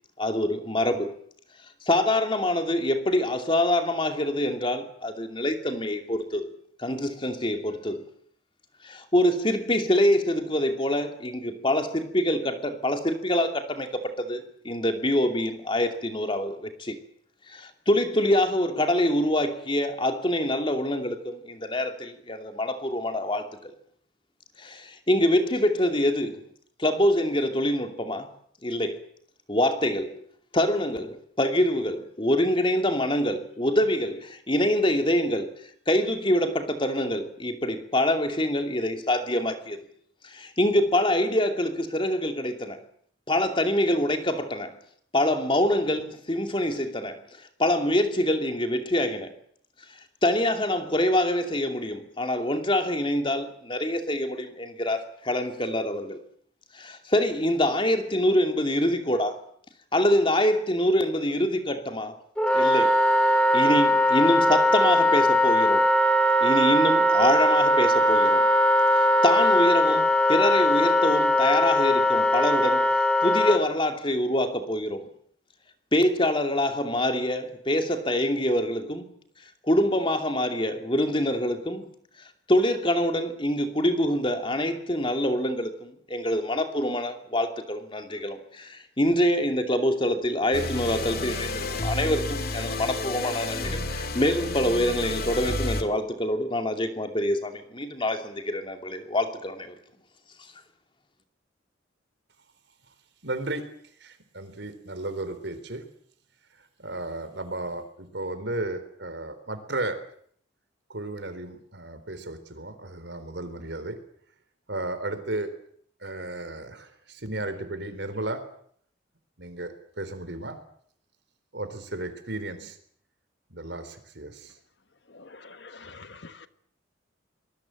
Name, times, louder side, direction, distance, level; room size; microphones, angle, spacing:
voice 1, 0.2-1.1 1.9-6.5 6.8-8.0 8.8-17.0 17.5-23.7 24.6-26.4 26.8-28.3 28.6-29.0 29.5-30.2 30.5-35.5 35.9-39.8 40.2-42.8 43.3-44.8 45.1-47.2 47.6-49.4 50.2-56.2 56.7-59.4 59.9-62.2 62.5-63.0 63.5-65.9 66.4-68.5 68.9-72.9 73.2-75.1 75.9-79.2 79.6-81.9 82.5-99.8, left 1 dB, 25° left, 2.6 m, -25 dB
Wind instrument woodwind instrument, 62.4-73.6, equal, 5° left, 2.5 m, -20 dB
sound 1, 90.5-95.8, left 2 dB, 55° left, 2.5 m, -31 dB
voice 2, 103.2-103.7 104.0-105.9 106.6-110.0 110.9-114.0 114.7-115.5 116.0-118.4 119.4-120.6 121.5-122.8 123.5-124.6, right 2 dB, 70° right, 4.0 m, -34 dB
voice 3, 125.1-126.5, left 4 dB, 70° left, 1.3 m, -46 dB
25.5 x 20.0 x 7.8 m
head